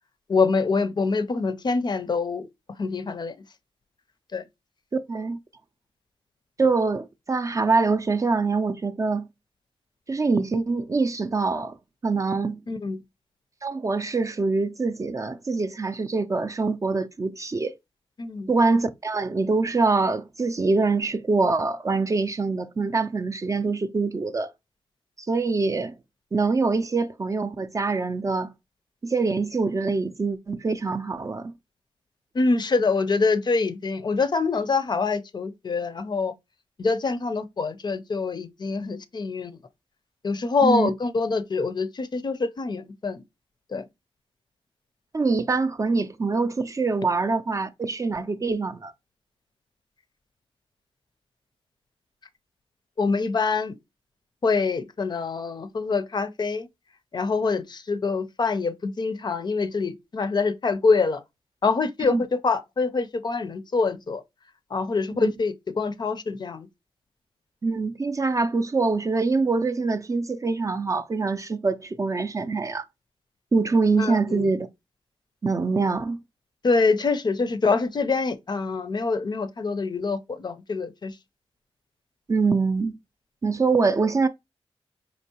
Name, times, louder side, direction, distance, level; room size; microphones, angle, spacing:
voice 1, 0.3-2.5 2.8-3.3 4.3-4.4 12.7-13.0 18.2-18.5 32.3-36.3 36.8-39.6 40.2-43.2 43.7-43.9 53.0-53.8 54.4-56.7 57.1-61.2 61.6-64.2 64.7-66.7 74.0-74.5 76.6-81.2, left 4 dB, 45° left, 0.5 m, -25 dB
voice 2, 4.9-5.4 6.6-9.3 10.1-11.7 12.0-12.6 13.6-17.8 18.5-24.5 25.2-25.9 26.3-28.5 29.0-31.5 40.6-40.9 45.1-48.9 62.1-62.2 65.1-65.3 67.6-72.8 73.5-74.7 75.4-76.2 82.3-82.9 83.4-84.3, right 4 dB, 30° right, 0.4 m, -24 dB
4.4 x 3.0 x 2.8 m
wide cardioid pair, 110°, 11 cm